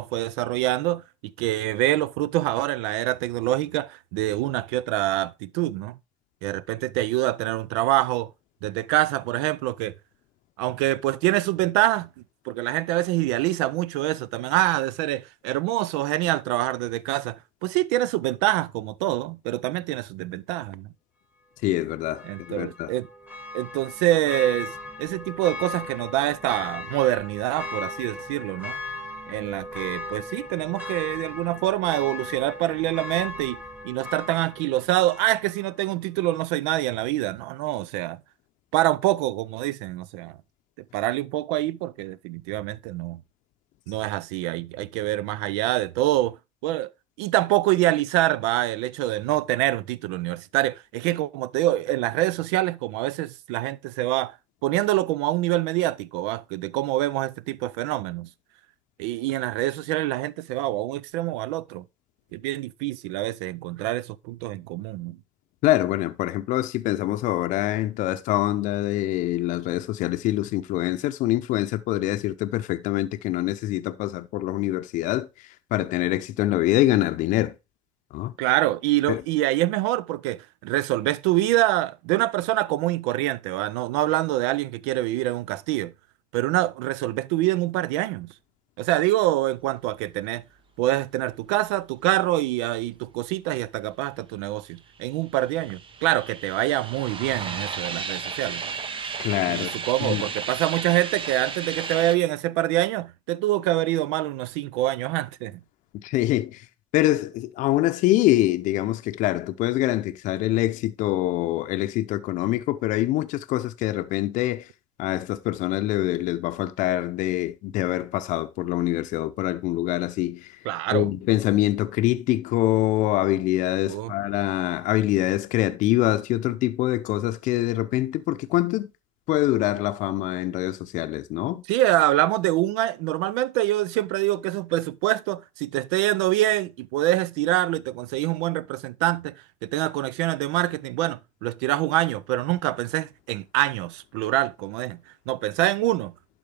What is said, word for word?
fue desarrollando y que ve los frutos ahora en la era tecnológica de una que otra aptitud, ¿no? Que de repente te ayuda a tener un trabajo desde casa, por ejemplo, que aunque pues tiene sus ventajas, porque la gente a veces idealiza mucho eso también, ah, de ser eh, hermoso, genial trabajar desde casa. Pues sí, tiene sus ventajas como todo, pero también tiene sus desventajas, ¿no? Sí, es verdad, es Entonces, verdad. eh, entonces, ese tipo de cosas que nos da esta modernidad, por así decirlo, ¿no? En la que, pues sí, tenemos que de alguna forma evolucionar paralelamente y, y no estar tan anquilosados. Ah, es que si no tengo un título no soy nadie en la vida. No, no, o sea, para un poco, como dicen, o sea, de pararle un poco ahí porque definitivamente no, no es así. Hay, hay que ver más allá de todo. Bueno, y tampoco idealizar, va, el hecho de no tener un título universitario. Es que, como te digo, en las redes sociales, como a veces la gente se va poniéndolo como a un nivel mediático, va, de cómo vemos este tipo de fenómenos. Y, y en las redes sociales la gente se va o a un extremo o al otro. Es bien difícil a veces encontrar esos puntos en común, ¿no? Claro, bueno, por ejemplo, si pensamos ahora en toda esta onda de las redes sociales y los influencers, un influencer podría decirte perfectamente que no necesita pasar por la universidad para tener éxito en la vida y ganar dinero, ¿no? Claro, y, lo, y ahí es mejor porque resolves tu vida de una persona común y corriente, ¿va? No, no hablando de alguien que quiere vivir en un castillo, pero una, resolves tu vida en un par de años. O sea, digo en cuanto a que tenés, puedes tener tu casa, tu carro y, ah, y tus cositas y hasta capaz hasta tu negocio en un par de años. Claro, que te vaya muy bien en eso de las redes sociales. Claro. Supongo, porque pasa mucha gente que antes de que te vaya bien ese par de años, te tuvo que haber ido mal unos cinco años antes. Sí, pero es- es- aún así, digamos que claro, tú puedes garantizar el éxito, el éxito económico, pero hay muchas cosas que de repente a estas personas le- les va a faltar de, de haber pasado por la universidad o por algún lugar así. Claro. Un pensamiento crítico, habilidades Oh, para, habilidades creativas y otro tipo de cosas que de repente, porque ¿cuánto puede durar la fama en redes sociales, no? sí, hablamos de un año. Normalmente yo siempre digo que esos presupuestos, si te está yendo bien y puedes estirarlo y te conseguís un buen representante que tenga conexiones de marketing, bueno, lo estiras un año, pero nunca pensés en años, plural, como dije. No, pensá en uno.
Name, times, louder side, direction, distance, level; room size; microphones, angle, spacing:
voice 1, 0.0-6.0 6.4-8.3 8.6-9.9 10.6-12.1 12.5-20.9 22.2-23.1 23.5-24.7 25.0-28.8 29.3-33.6 33.8-38.2 38.7-40.4 40.9-43.2 43.9-46.4 46.6-46.9 47.2-54.3 54.6-58.3 59.0-61.8 62.3-65.2 78.4-85.9 86.3-88.3 88.8-90.4 90.8-98.7 99.5-105.5 120.6-121.1 123.8-124.1 131.7-139.3 139.6-146.1, right 16 dB, 85° right, 0.4 m, -25 dB
voice 2, 21.6-22.9 65.6-75.3 75.7-77.5 78.1-78.3 79.1-79.2 99.2-99.8 100.0-100.2 106.0-106.6 106.9-114.6 115.0-120.5 120.9-128.9 129.3-131.6, left 15 dB, 70° left, 0.6 m, -24 dB
Church bell, 22.1-35.8 36.2-36.3, left 2 dB, 15° right, 2.0 m, -37 dB
sound 1, 95.0-102.2, right 5 dB, 40° right, 0.8 m, -34 dB
11.5 x 3.8 x 3.3 m
hypercardioid pair, 70°, 14 cm